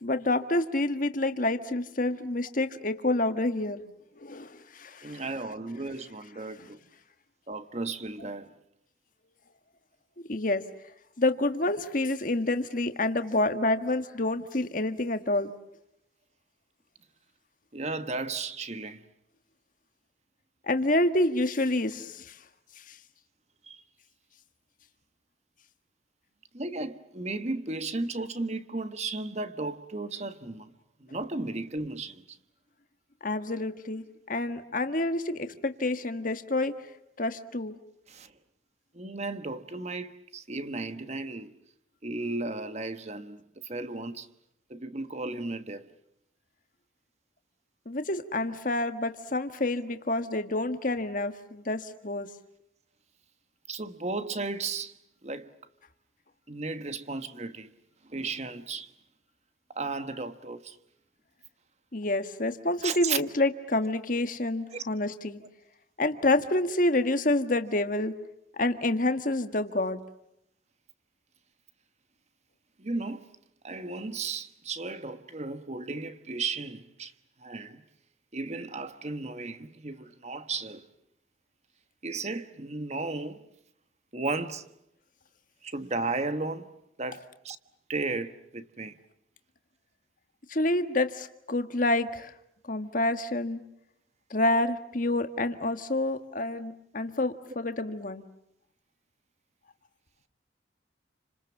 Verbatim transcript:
But doctors deal with like lights instead, mistakes echo louder here. Mm, I always wondered doctors will guide. Yes, the good ones feel it intensely, and the bo- bad ones don't feel anything at all. Yeah, that's chilling. And reality usually is. Like, I, maybe patients also need to understand that doctors are human, not a miracle machines. Absolutely. And unrealistic expectation destroy trust too. Mm, and doctor might save ninety-nine l- uh, lives and the failed ones, the people call him a devil. Which is unfair, but some fail because they don't care enough. Thus worse. So both sides like need responsibility, patients, and the doctors. Yes, responsibility means like communication, honesty, and transparency reduces the devil and enhances the God. You know, I once saw a doctor holding a patient's hand even after knowing he would not serve. He said, no, once should die alone. That stayed with me. Actually, that's good, like compassion, rare, pure, and also an unforgettable one.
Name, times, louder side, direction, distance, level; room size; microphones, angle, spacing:
voice 1, 0.0-3.8 4.2-5.2 10.3-10.6 11.2-15.5 20.7-22.3 33.2-36.8 37.2-37.8 47.9-52.3 61.9-65.4 66.0-68.2 68.6-70.0 90.5-92.3 92.7-93.6 94.3-98.2, left 2 dB, 45° left, 1.6 m, -28 dB
voice 2, 5.0-6.8 7.5-8.5 17.7-19.0 23.6-23.8 26.5-30.7 31.0-32.4 38.1-38.3 38.9-41.5 42.0-44.3 44.7-45.9 53.7-55.0 55.2-55.5 56.5-57.7 58.0-58.9 59.7-60.8 62.8-63.2 64.7-64.8 72.8-73.4 73.6-77.1 77.4-77.8 78.3-80.9 82.0-83.4 84.1-84.7 85.6-86.7 87.0-87.6 87.9-89.0 95.3-95.4, right 3 dB, 40° right, 1.3 m, -34 dB
29.5 x 26.5 x 7.3 m
head